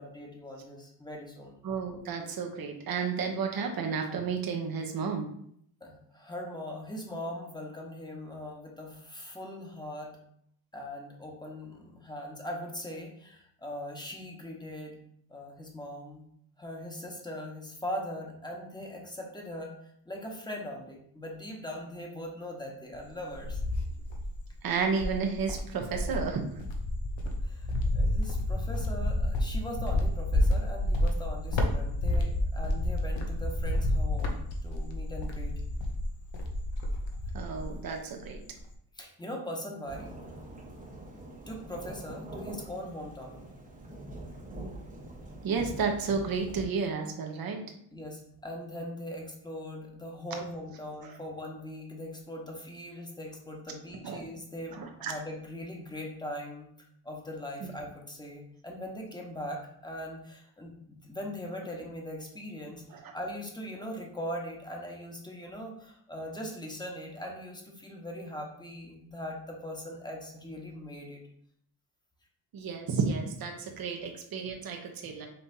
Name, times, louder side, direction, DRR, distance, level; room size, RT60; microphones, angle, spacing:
voice 1, 0.0-1.6 5.8-10.1 10.7-15.0 15.3-16.2 16.6-19.7 20.0-23.6 27.4-35.5 38.9-40.1 41.5-43.5 47.9-56.7 57.0-71.2, left 1 dB, 10° left, -1 dB, 1.3 m, -40 dB
voice 2, 1.6-5.3 24.6-26.5 37.3-38.4 45.4-47.6 51.0-51.1 54.0-54.3 54.7-55.1 57.6-57.7 62.9-63.1 72.5-75.3, right 5 dB, 50° right, 2 dB, 1.0 m, -32 dB
Cricket, 22.9-24.5 24.9-37.9 38.2-38.7, left 1 dB, 75° left, 1.0 m, -30 dB
Thunderstorm / Rain, 39.8-46.6, right 1 dB, 15° right, 1.1 m, -44 dB
5.6 x 3.3 x 2.8 m, 0.69 s
cardioid pair, 75°, 45 cm